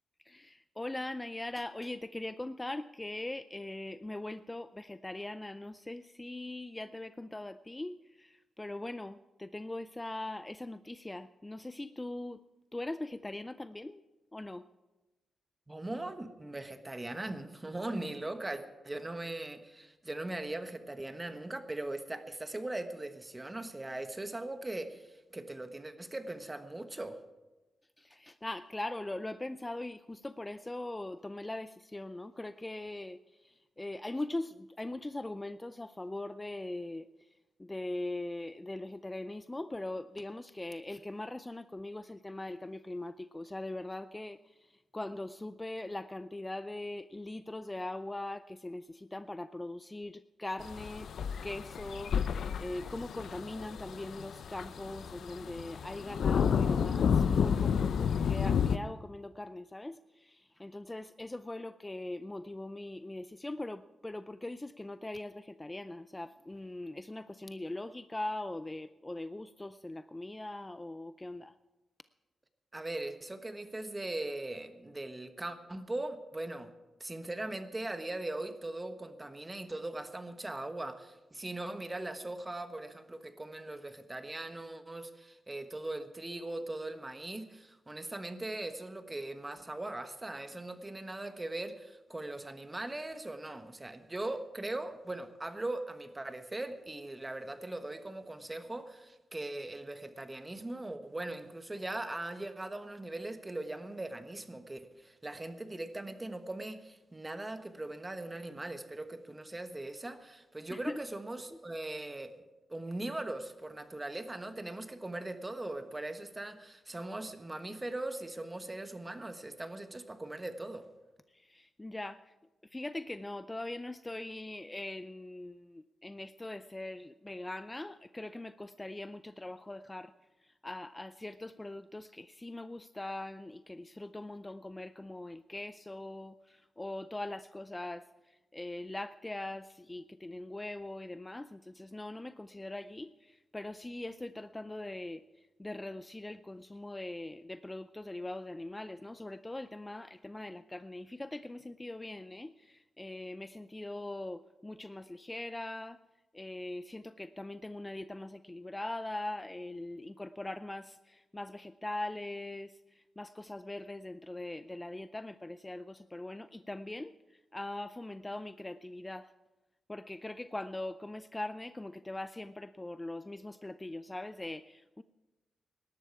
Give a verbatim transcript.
Hola Nayara, oye, te quería contar que eh, me he vuelto vegetariana. No sé si ya te había contado a ti, pero bueno, te tengo esa, esa noticia. No sé si tú, tú eras vegetariana también o no. ¿Cómo? ¿Vegetariana? No, ni loca. Yo no me, yo no me haría vegetariana nunca, pero está, ¿estás segura de tu decisión? O sea, eso es algo que, que te lo tienes que pensar mucho. Ah, claro, lo, lo he pensado y justo por eso tomé la decisión, ¿no? Creo que eh, hay muchos, hay muchos argumentos a favor de, de- del vegetarianismo, pero digamos que el que más resuena conmigo es el tema del cambio climático. O sea, de verdad que cuando supe la cantidad de litros de agua que se necesitan para producir carne, queso, eh, cómo contaminan también los campos en donde hay ganado y demás, fue como, ¿qué, ha- qué hago comiendo carne, sabes? Entonces, eso fue lo que motivó mi, mi decisión, pero, pero ¿por qué dices que no te harías vegetariana? O sea, mm, ¿es una cuestión ideológica o de, o de gustos en la comida o qué onda? A ver, eso que dices de, del campo, bueno, sinceramente a día de hoy todo contamina y todo gasta mucha agua. Si no, mira la soja, por ejemplo, que comen los vegetarianos, eh, todo el trigo, todo el maíz. Honestamente, eso es lo que más agua gasta. Eso no tiene nada que ver con los animales o no. O sea, yo creo, bueno, hablo a mi parecer y la verdad te lo doy como consejo que el vegetarianismo, bueno, incluso ya ha llegado a unos niveles que lo llaman veganismo, que la gente directamente no come nada que provenga de un animal. Espero que tú no seas de esa. Pues yo creo que somos eh, omnívoros por naturaleza, ¿no? Tenemos que comer de todo. Por eso está, somos mamíferos y somos seres humanos. Estamos hechos para comer de todo. Ya, fíjate que no, todavía no estoy en, en esto de ser vegana. Creo que me costaría mucho trabajo dejar a, a ciertos productos que sí me gustan y que disfruto un montón comer, como el queso o todas las cosas eh, lácteas y que tienen huevo y demás. Entonces, no, no me considero allí, pero sí estoy tratando de, de reducir el consumo de, de productos derivados de animales, ¿no? Sobre todo el tema, el tema de la carne. Y fíjate que me he sentido bien, ¿eh? Eh, me he sentido mucho más ligera, eh, siento que también tengo una dieta más equilibrada, el incorporar más, más vegetales, más cosas verdes dentro de, de la dieta me parece algo súper bueno y también ha fomentado mi creatividad. Porque creo que cuando comes carne, como que te vas siempre por los mismos platillos, ¿sabes? De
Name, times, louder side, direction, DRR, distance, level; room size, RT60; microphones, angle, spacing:
voice 1, 0.3-12.4 12.7-14.0 14.3-14.7 28.0-37.1 37.6-51.1 51.4-71.5 110.7-111.0 121.3-122.3 122.7-130.1 130.4-145.2 145.6-156.0 156.3-167.1 167.5-169.3 169.9-175.0, left 2 dB, 15° left, 13 dB, 0.4 m, -41 dB
voice 2, 15.7-27.2 72.7-76.7 77.0-112.3 112.7-120.9, right 2 dB, 20° right, 8 dB, 1.3 m, -40 dB
sound 1, 50.6-58.8, left 7 dB, 80° left, 0.6 m, -31 dB
18.0 x 12.0 x 4.7 m, 1.1 s
cardioid pair, 80°, 0 cm